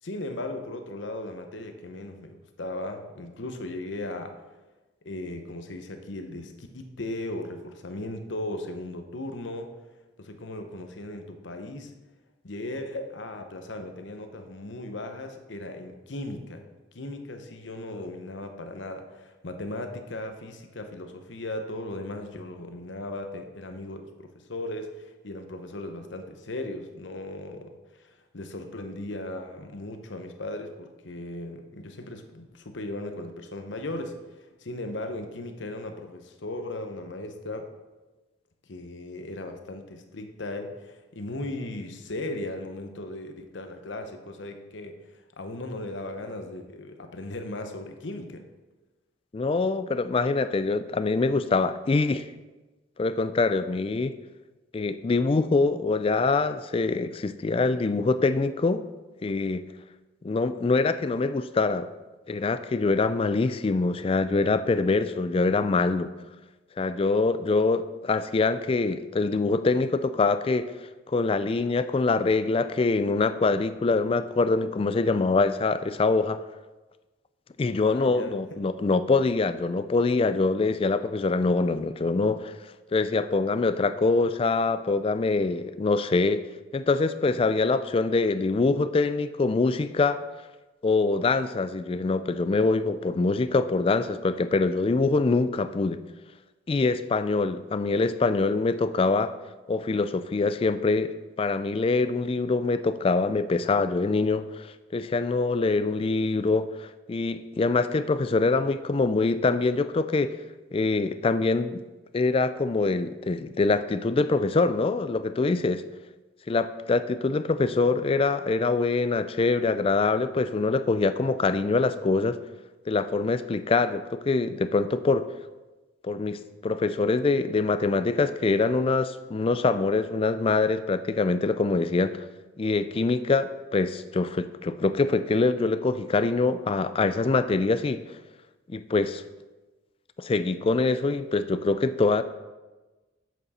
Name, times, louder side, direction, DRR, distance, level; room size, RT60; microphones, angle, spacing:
voice 1, 0.0-4.3 5.0-9.7 10.2-11.9 12.4-16.7 16.9-37.7 38.7-48.4 77.8-78.3, left 1 dB, 70° left, 6 dB, 0.9 m, -37 dB
voice 2, 49.3-52.3 53.0-54.2 54.7-58.9 59.2-59.6 60.2-61.9 62.3-66.1 66.8-76.4 77.6-82.5 82.9-86.4 86.7-90.2 90.8-96.0 96.7-99.3 99.7-110.4 110.7-111.8 112.1-115.8 116.5-122.4 122.9-125.3 126.0-132.3 132.6-138.0 138.7-139.2 140.2-142.2, left 3 dB, 30° left, 12 dB, 0.3 m, -24 dB
8.0 x 7.2 x 4.2 m, 1.2 s
head